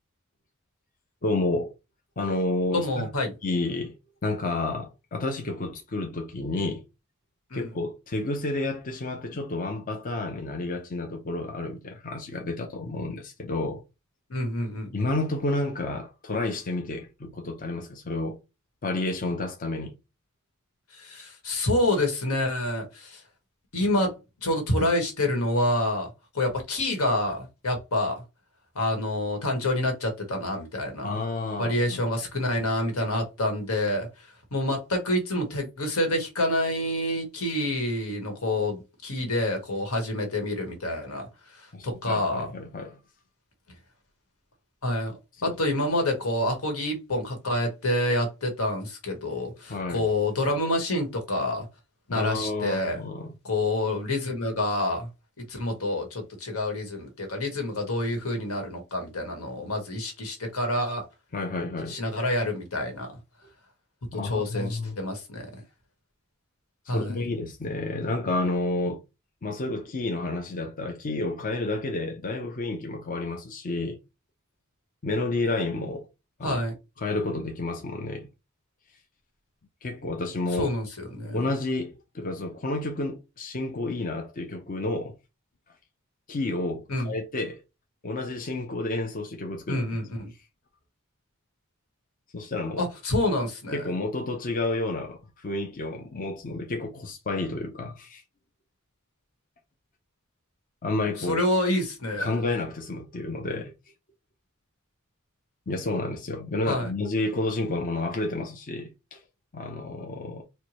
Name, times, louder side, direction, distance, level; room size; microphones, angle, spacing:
voice 1, 1.2-1.7 2.2-3.1 3.4-6.8 7.5-13.8 14.9-18.4 18.8-19.9 31.0-32.0 41.7-43.0 45.4-45.6 49.7-50.1 52.1-53.3 61.3-62.0 64.1-65.0 66.9-69.0 69.4-74.0 75.0-76.1 76.4-76.6 77.0-78.3 79.8-80.7 81.3-85.1 86.3-87.6 88.0-89.8 92.3-92.8 93.7-98.2 100.8-101.4 102.2-103.7 105.7-109.2 109.5-110.4, left 2 dB, 40° left, 0.6 m, -30 dB
voice 2, 2.7-3.3 7.5-7.8 14.3-14.9 20.9-23.2 23.7-28.2 28.7-31.1 31.6-42.5 44.8-45.1 45.4-51.7 52.1-53.0 53.4-55.1 55.4-61.1 61.9-63.1 64.1-65.5 66.9-67.1 76.4-76.7 80.5-81.5 86.9-87.1 89.7-90.3 92.8-93.8 101.2-102.4 106.7-106.9, left 1 dB, 85° left, 1.4 m, -27 dB
4.4 x 2.2 x 3.1 m
head